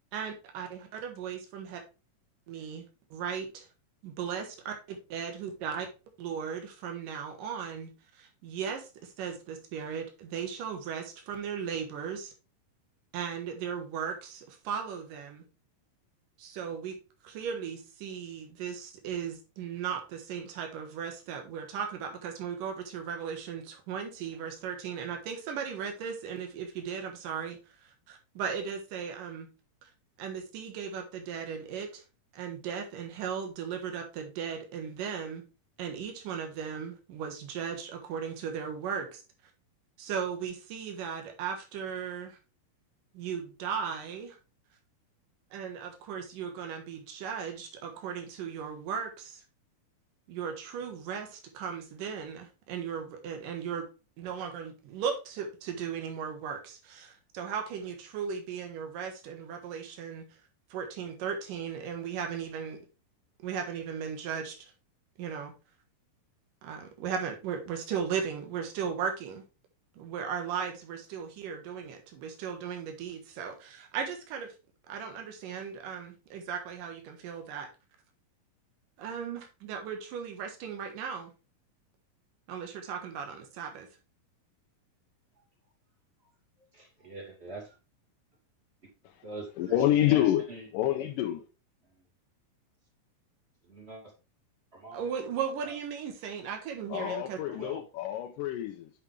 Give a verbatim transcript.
And I heard a voice from heaven me, write, blessed are the dead who died with the Lord from now on. Yes, says the Spirit, they shall rest from their labors, and their works follow them. So we clearly see this is not the same type of rest that we're talking about, because when we go over to Revelation twenty, verse thirteen, and I think somebody read this, and if, if you did, I'm sorry, but it does say, um, and the sea gave up the dead in it, and death and hell delivered up the dead in them, and each one of them was judged according to their works. So we see that after you die, and of course you're going to be judged according to your works, your true rest comes then, and you're and you're no longer looked to, to do any more works. So how can you truly be in your rest in Revelation fourteen thirteen, and we haven't even we haven't even been judged, you know, uh, we haven't we're, we're still living, we're still working, we're our lives, we're still here doing it, we're still doing the deeds. So I just kind of I don't understand um, exactly how you can feel that um, that we're truly resting right now, unless you're talking about on the Sabbath. Yeah, that's because Won't he do it? Won't he do What, what, what do you mean, Saint? I couldn't it? hear him All because pra- nope, all praises.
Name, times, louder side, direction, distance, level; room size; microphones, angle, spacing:
voice 1, 0.1-1.8 2.5-3.7 4.0-4.7 5.1-5.9 6.2-12.3 13.1-15.4 16.4-17.0 17.2-29.5 29.8-29.9 30.2-32.0 32.3-35.4 35.8-39.2 40.0-42.4 43.1-44.4 45.5-49.4 50.3-53.9 54.2-60.4 60.7-62.8 63.4-64.7 65.2-65.5 66.6-69.4 70.0-74.5 74.9-77.7 79.0-81.3 82.5-83.9 94.9-97.4, right 7 dB, 75° right, 3.0 m, -37 dB
voice 2, 86.6-87.8 88.8-88.9 89.2-90.7 91.0-91.3 91.8-92.0 93.6-94.1 94.7-95.1 95.6-95.7 97.4-97.9, right 2 dB, 20° right, 2.1 m, -44 dB
voice 3, 89.6-90.4 90.7-91.4 96.9-98.9, left 13 dB, 80° left, 2.2 m, -27 dB
8.3 x 5.6 x 3.3 m
omnidirectional pair, 4.0 m